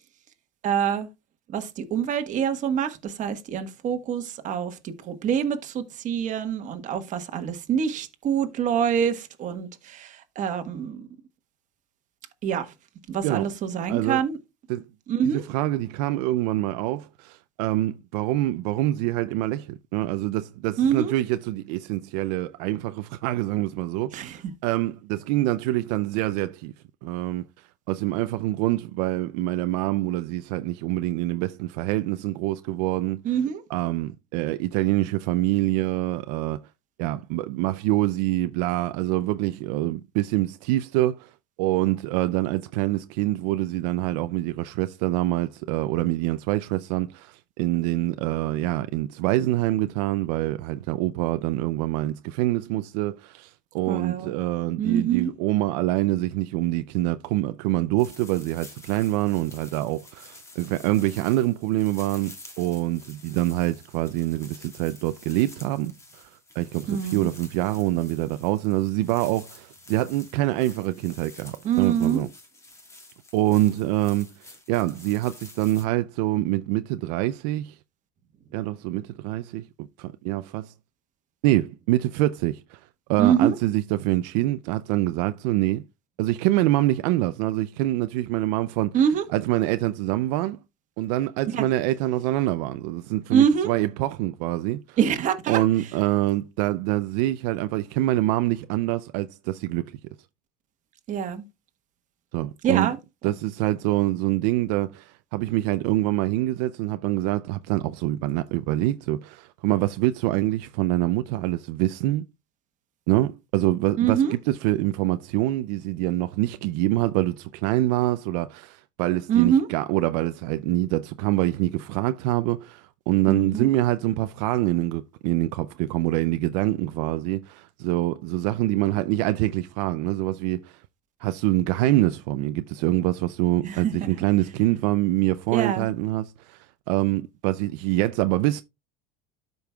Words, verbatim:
äh, was die Umwelt eher so macht. Das heißt, ihren Fokus auf die Probleme zu ziehen und auf was alles nicht gut läuft und ähm, ja, was Genau. alles so sein Also kann. d- diese Mhm. Frage, die kam irgendwann mal auf, ähm, warum, warum sie halt immer lächelt. Ne? Also das, das ist Mhm. natürlich jetzt so die essentielle, einfache Frage, sagen wir es mal so. Ähm, das ging natürlich dann sehr, sehr tief. Ähm, aus dem einfachen Grund, weil meine Mom oder sie ist halt nicht unbedingt in den besten Verhältnissen groß geworden. Mhm. Ähm, äh, italienische Familie, äh, ja, M- Mafiosi, bla, also wirklich äh, bis ins Tiefste. Und äh, dann als kleines Kind wurde sie dann halt auch mit ihrer Schwester damals äh, oder mit ihren zwei Schwestern in den, äh, ja, ins Waisenheim getan, weil halt der Opa dann irgendwann mal ins Gefängnis musste und Wow. äh, die, die Mhm. Oma alleine sich nicht um die Kinder kum kümmern durfte, weil sie halt zu klein waren und halt da auch irgendw- irgendwelche anderen Probleme waren und die dann halt quasi eine gewisse Zeit dort gelebt haben. Ich glaube so vier oder Mhm. fünf Jahre und dann wieder da raus sind. Also sie war auch, sie hatten keine einfache Kindheit gehabt, sagen wir es mal Mhm. so. Und ähm, ja, sie hat sich dann halt so mit Mitte dreißig, ja doch so Mitte dreißig, fa- ja fast, nee, Mitte vierzig, äh, als Mhm. sie sich dafür entschieden hat, dann gesagt so, nee, also ich kenne meine Mom nicht anders. Ne? Also ich kenne natürlich meine Mom von, Mhm. als meine Eltern zusammen waren und dann, als Ja. meine Eltern auseinander waren. So, das sind für mich Mhm. zwei Epochen quasi. Ja. Und äh, da, da sehe ich halt einfach, ich kenne meine Mom nicht anders, als dass sie glücklich ist. Ja. So, und Ja. das ist halt so, so ein Ding, da habe ich mich halt irgendwann mal hingesetzt und habe dann gesagt, habe dann auch so über, überlegt, so, guck mal, was willst du eigentlich von deiner Mutter alles wissen? Ne? Also was, was Mhm. gibt es für Informationen, die sie dir noch nicht gegeben hat, weil du zu klein warst oder weil es dir nicht Mhm. ga oder weil es halt nie dazu kam, weil ich nie gefragt habe. Und dann sind Mhm. mir halt so ein paar Fragen in den, Ge- in den Kopf gekommen oder in die Gedanken quasi. So, so Sachen, die man halt nicht alltäglich fragen. Ne? Sowas wie, hast du ein Geheimnis vor mir? Gibt es irgendwas, was du, als ich ein kleines Kind war, mir Ja. vorenthalten hast? Ähm, was ich jetzt aber wissen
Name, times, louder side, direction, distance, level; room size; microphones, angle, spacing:
voice 1, 0.6-1.1 1.5-11.1 12.4-12.7 13.1-14.4 15.1-15.4 20.8-21.1 24.1-24.5 33.2-33.6 53.9-54.3 54.8-55.3 66.9-67.3 71.6-72.2 83.2-83.5 88.9-89.2 91.5-91.7 93.3-93.7 95.0-95.6 101.1-101.4 102.6-103.0 114.0-114.3 119.3-119.7 123.3-123.7 133.6-134.1 135.5-135.9, right 8 dB, 35° right, 1.3 m, -25 dB
voice 2, 13.9-14.2 14.7-14.8 15.2-26.7 27.0-33.4 33.7-36.6 37.0-41.3 41.6-72.3 73.3-74.3 74.7-77.8 78.5-80.7 81.4-82.8 83.1-85.8 86.2-90.6 91.0-95.1 95.5-99.9 102.3-102.9 103.2-112.3 113.1-130.8 131.2-138.6, right 16 dB, 70° right, 0.5 m, -25 dB
sound 1, 58.0-75.8, left 2 dB, 15° left, 1.4 m, -49 dB
12.5 x 5.3 x 2.3 m
supercardioid pair, 140°, 21 cm